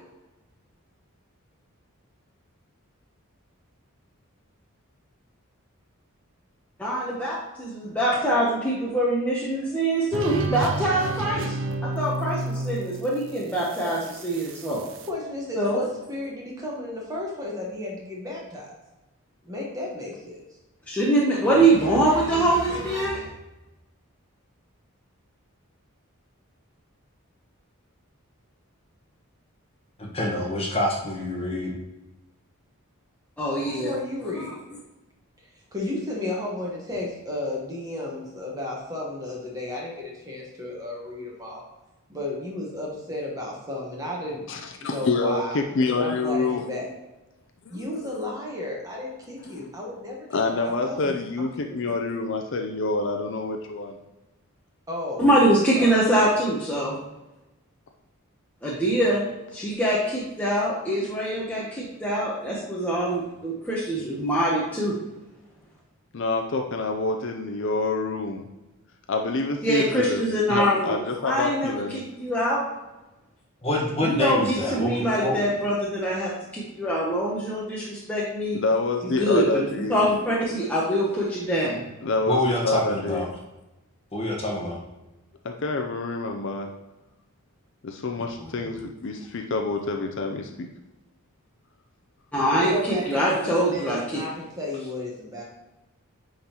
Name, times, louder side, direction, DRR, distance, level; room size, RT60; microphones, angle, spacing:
voice 1, 6.8-11.5 11.8-14.8 15.5-15.8 20.9-23.2 33.4-33.9 34.3-34.5 55.2-57.0 58.6-59.2 59.5-65.0 69.6-71.0 71.2-72.6 74.0-78.6 79.0-79.6 79.9-81.8 92.3-94.2, right 1 dB, 5° left, -6 dB, 0.8 m, -24 dB
sound 1, 10.1-15.1, right 2 dB, 60° right, 0.5 m, -31 dB
voice 2, 15.0-18.7 19.4-20.4 21.4-23.3 33.7-34.6 35.7-41.6 42.1-44.5 44.8-45.6 46.0-46.9 47.7-50.3 50.6-51.2 51.9-52.0 54.9-55.9 92.6-95.4, left 2 dB, 15° right, -3 dB, 1.3 m, -33 dB
voice 3, 30.0-31.7 73.6-75.3 82.3-83.3 84.1-84.8 88.4-88.8, left 1 dB, 25° left, -2 dB, 1.3 m, -26 dB
voice 4, 44.5-46.7 47.7-48.1 50.3-54.0 66.1-68.4 69.1-70.2 70.5-71.9 78.5-80.1 82.0-83.2 85.4-86.7 87.8-90.7, left 3 dB, 55° left, 4 dB, 0.5 m, -27 dB
9.5 x 3.8 x 2.9 m, 1.0 s
head